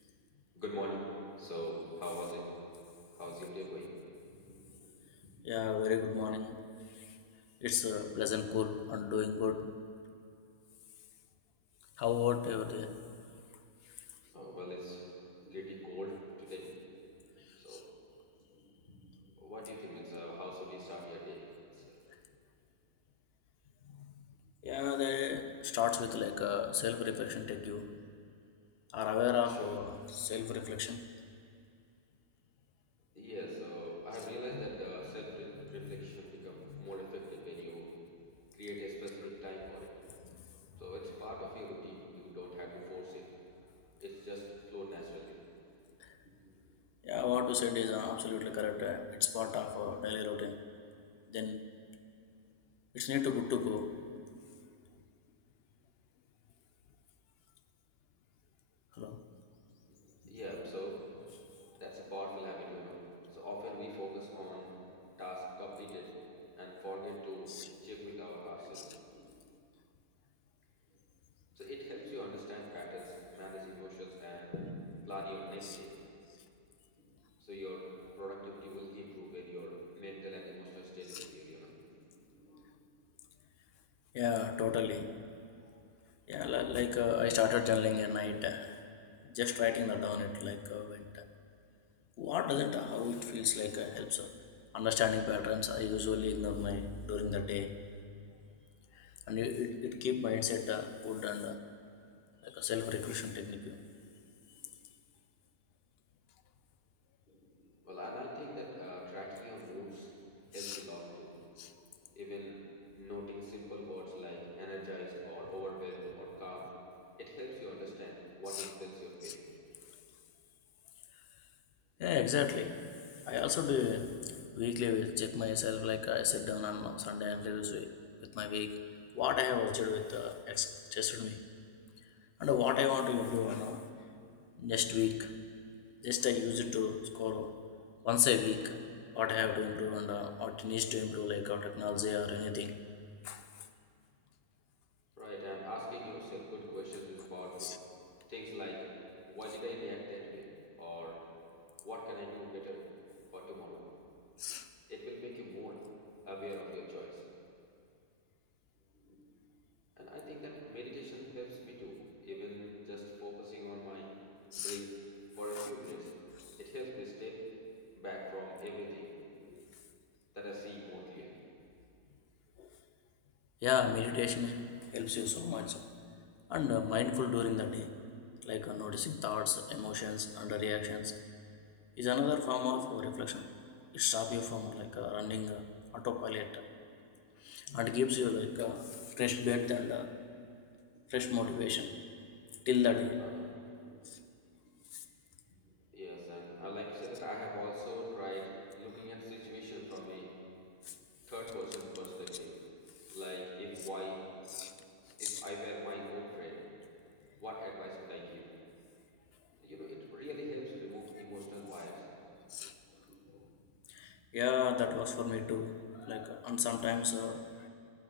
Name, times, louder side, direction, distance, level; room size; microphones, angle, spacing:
voice 1, 0.5-1.1 1.4-2.5 3.1-3.9 4.7-5.3 14.3-17.1 17.6-17.8 18.6-22.0 29.5-29.7 33.1-37.9 38.5-39.9 40.8-43.2 44.0-45.4 46.4-46.5 59.9-61.0 61.8-64.8 65.2-66.1 66.6-67.5 67.8-69.4 71.6-74.7 75.1-75.9 77.0-77.9 78.2-81.7 82.3-82.6 103.5-104.2 104.6-104.7 107.3-110.1 110.5-111.3 112.1-112.6 113.0-116.9 117.2-119.4 145.2-147.8 148.3-148.9 149.3-150.5 150.8-151.2 151.8-153.8 154.9-155.8 156.3-157.3 158.9-159.2 160.0-162.0 162.2-164.1 164.5-165.0 165.3-166.1 166.6-167.4 167.9-169.1 170.3-171.4 187.0-187.1 193.2-193.3 193.8-194.1 195.6-200.3 201.3-202.6 203.1-204.2 205.2-206.6 207.4-208.6 209.6-212.1 212.9-213.3 216.1-216.2, left 1 dB, 35° left, 2.4 m, -44 dB
voice 2, 5.4-6.7 7.6-9.8 12.0-13.1 17.7-17.8 23.9-24.2 24.6-28.0 28.9-31.1 34.5-34.7 35.7-36.1 36.7-36.9 46.0-46.1 47.0-50.6 51.3-51.7 52.9-54.1 59.0-59.2 67.5-67.7 68.8-68.9 75.6-75.8 81.1-81.3 84.1-85.2 86.3-88.8 89.2-91.3 92.2-94.4 94.7-97.8 99.0-101.7 102.4-103.8 110.6-110.8 111.6-111.7 118.5-118.7 119.2-119.3 122.0-122.9 123.3-127.9 128.2-128.8 129.1-131.5 132.4-133.9 134.6-135.4 136.0-137.6 138.0-138.8 139.1-142.8 143.2-143.4 147.6-147.8 154.4-154.7 164.5-164.8 165.6-165.7 169.5-169.7 172.6-172.7 173.6-175.9 176.5-178.0 178.4-181.2 182.0-183.5 183.9-186.6 187.4-190.2 191.1-192.1 192.7-193.3 194.1-194.2 194.9-195.0 200.9-201.0 204.5-204.7 205.2-205.4 212.5-212.7 213.9-217.7, left 9 dB, 60° left, 0.7 m, -34 dB
11.5 x 9.2 x 7.8 m
omnidirectional pair, 1.5 m